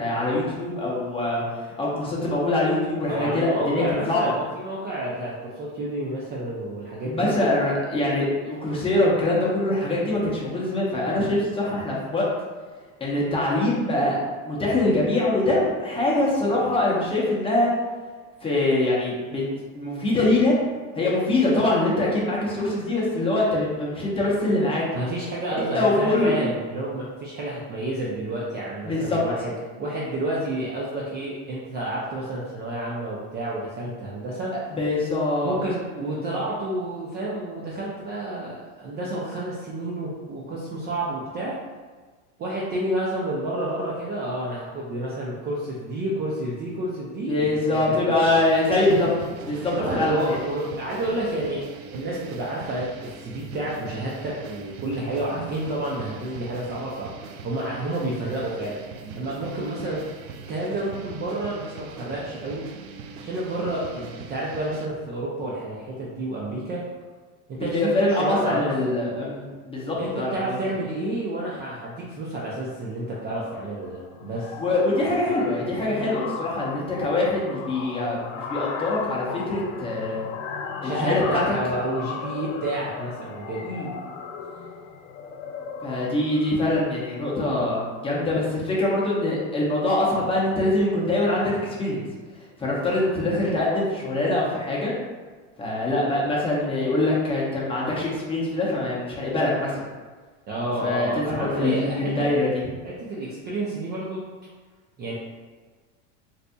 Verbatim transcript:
على يوتيوب او او كورسات موجوده على اليوتيوب والحاجات دي، لا الدنيا كانت صعبه. في مواقع بتاعت كورسات يوديمي مثلا والحاجات دي مثلا، يعني كورسيرا والكلام ده كله، الحاجات دي ما كانتش موجوده زمان. فانا شايف الصراحه احنا في وقت ان التعليم بقى متاح للجميع، وده حاجه الصراحه انا مش شايف انها في يعني مفيده لينا. هي مفيده طبعا ان انت اكيد معاك السورسز دي، بس اللي هو انت مش انت بس اللي معاك، مفيش حاجه مفيش حاجه هتميزك دلوقتي عن بالظبط واحد دلوقتي. قصدك ايه؟ انت قعدت مثلا في ثانويه عامه وبتاع ودخلت هندسه بالظبط وطلعت فاهم، ودخلت بقى هندسه وخمس سنين وقسم صعب وبتاع. واحد تاني مثلا من بره بره كده، اه انا هاخد مثلا كورس دي كورس دي كورس دي بالظبط، يبقى زي بالظبط بالظبط. عايز اقول لك يعني الناس بتبقى عارفه السي في بتاعك وشهادتك وكل حاجه، وعارفين طبعا ان هتكون دي حاجه صعبه. هم هم بيفرقوا فعلا. لما ممكن مثلا تاجر ممكن بره بس ما تفرقش قوي. هنا بره انت عارف بقى مثلا في اوروبا والحتت دي وامريكا، انت بتبقى فاهم اصلا بالظبط انت بتعرف تعمل ايه، وانا هديك فلوس على اساس ان انت بتعرف تعمله ده بس. ودي حاجه حلوه، دي حاجه حلوه الصراحه، ان انت كواحد مش بي مش بيقدرك على فكره الشهاده بتاعتك او الجي بي اي بتاعك مثلا كده. فدي دي فعلا يعني نقطه جامده. بس الفكره برضو ان الموضوع اصعب بقى، ان انت لازم يكون دايما عندك اكسبيرينس. فنفترض انت داخل تقدم في شغلانه او في حاجه، فلا مثلا يقول لك انت ما عندكش اكسبيرينس في ده فمش هيقبلك مثلا. اه فتدخل في الدايره دي. حته الاكسبيرينس دي برضو يعني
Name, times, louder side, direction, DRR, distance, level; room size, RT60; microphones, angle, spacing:
voice 1, 0.0-4.3 7.0-12.3 13.0-14.2 14.4-17.7 18.4-19.4 19.7-20.5 20.9-24.8 25.7-26.3 28.8-29.2 34.7-35.5 36.0-36.1 47.3-49.1 49.5-50.4 59.8-60.0 67.6-70.6 74.6-80.3 80.8-81.4 83.6-83.9 85.8-92.0 92.6-94.9 95.6-99.8 100.8-102.5, left 2 dB, 15° left, -5 dB, 0.7 m, -24 dB
voice 2, 3.1-7.3 24.9-29.5 29.8-34.5 35.4-41.6 42.4-48.0 48.3-48.4 49.8-52.9 53.1-57.1 57.4-58.8 59.2-60.0 60.5-62.7 63.2-66.8 67.5-68.7 70.0-74.5 80.8-83.6 100.5-102.3 102.8-104.2 105.0-105.1, right 1 dB, 25° right, -5 dB, 0.4 m, -30 dB
sound 1, 48.5-64.9, right 4 dB, 80° right, 0.5 m, -41 dB
sound 2, 72.2-72.5 72.8-73.1 73.3-88.2, left 5 dB, 70° left, 0.5 m, -36 dB
4.0 x 2.7 x 2.2 m, 1.4 s
supercardioid pair, 130°, 39 cm